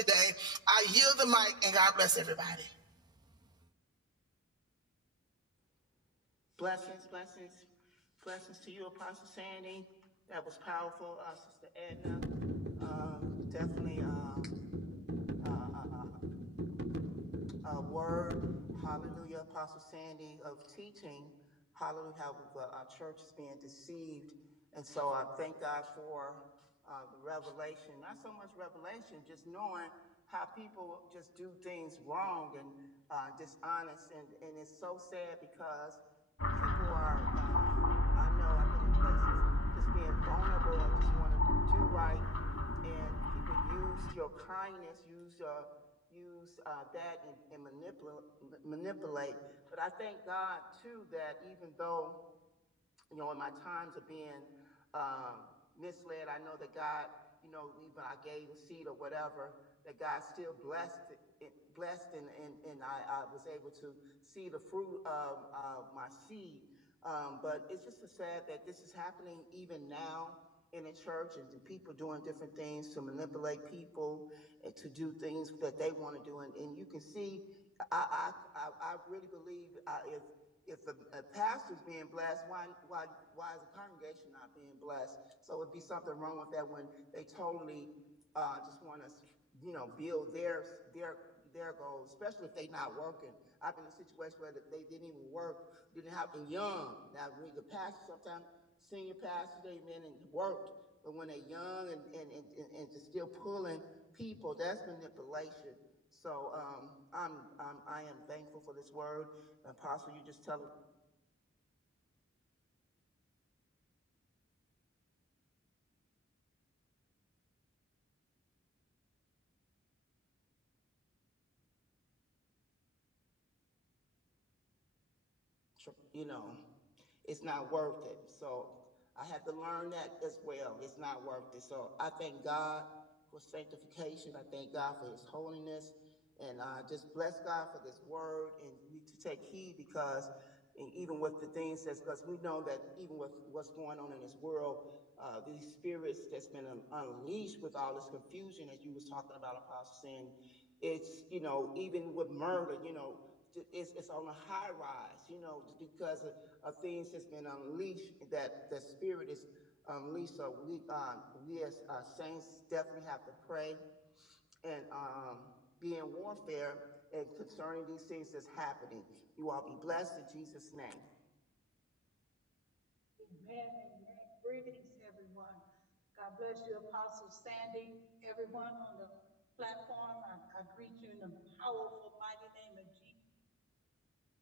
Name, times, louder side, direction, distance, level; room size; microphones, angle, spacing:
voice 1, 0.0-2.7, right 4 dB, 20° right, 1.1 m, -29 dB
voice 2, 6.6-7.6 8.2-9.8 10.3-12.3 12.8-14.5 15.4-16.2 17.6-18.4 18.7-21.3 21.7-24.3 24.7-26.4 26.8-29.9 30.3-32.7 33.1-36.0 36.6-37.9 38.2-39.4 39.7-42.2 42.8-45.7 46.1-49.4 49.7-52.2 53.1-57.1 57.4-59.5 59.8-64.0 64.3-66.6 67.0-70.3 70.7-77.4 77.9-80.2 80.7-85.2 85.4-87.9 88.3-89.1 89.5-91.2 91.4-93.4 93.6-95.6 95.9-98.5 98.9-100.6 101.0-103.8 104.1-105.8 106.1-109.3 109.6-110.7 125.8-126.6 127.2-128.7 129.2-132.8 133.3-135.9 136.4-144.8 145.2-153.2 153.5-156.3 156.6-159.4 159.8-163.8 164.2-165.5 165.8-166.8 167.1-169.0 169.4-171.1, left 1 dB, ahead, 3.7 m, -44 dB
sound 1, 11.9-19.2, equal, 55° right, 2.7 m, -40 dB
sound 2, 36.4-44.1, left 1 dB, 75° left, 1.8 m, -32 dB
voice 3, 173.2-175.6 176.1-177.9 178.2-179.1 179.6-183.1, right 1 dB, 40° right, 4.1 m, -47 dB
25.0 x 22.0 x 9.8 m
head